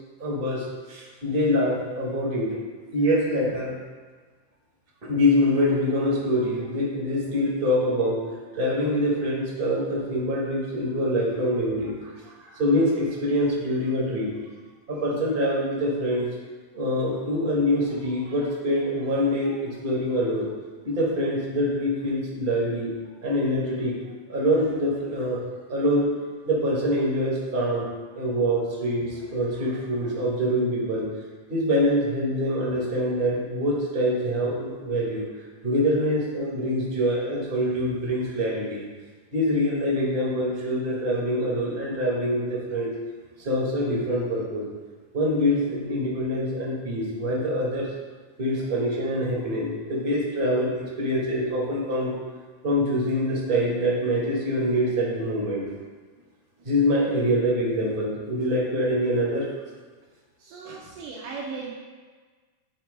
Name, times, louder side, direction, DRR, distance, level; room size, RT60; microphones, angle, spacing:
voice 1, 0.2-2.6 2.9-3.7 5.0-8.2 8.5-12.1 12.4-14.3 14.9-16.3 16.7-20.5 20.8-22.9 23.2-23.9 24.3-25.4 25.7-26.1 26.4-27.9 28.1-31.1 31.5-35.2 35.6-38.8 39.3-42.9 43.4-44.7 45.1-47.9 48.4-50.7 51.0-52.2 52.6-55.7 56.6-59.5 60.6-60.8, equal, 20° right, -4 dB, 1.4 m, -25 dB
voice 2, 60.4-61.7, right 4 dB, 85° right, -4 dB, 2.5 m, -37 dB
9.6 x 9.1 x 2.2 m, 1.4 s
omnidirectional pair, 3.7 m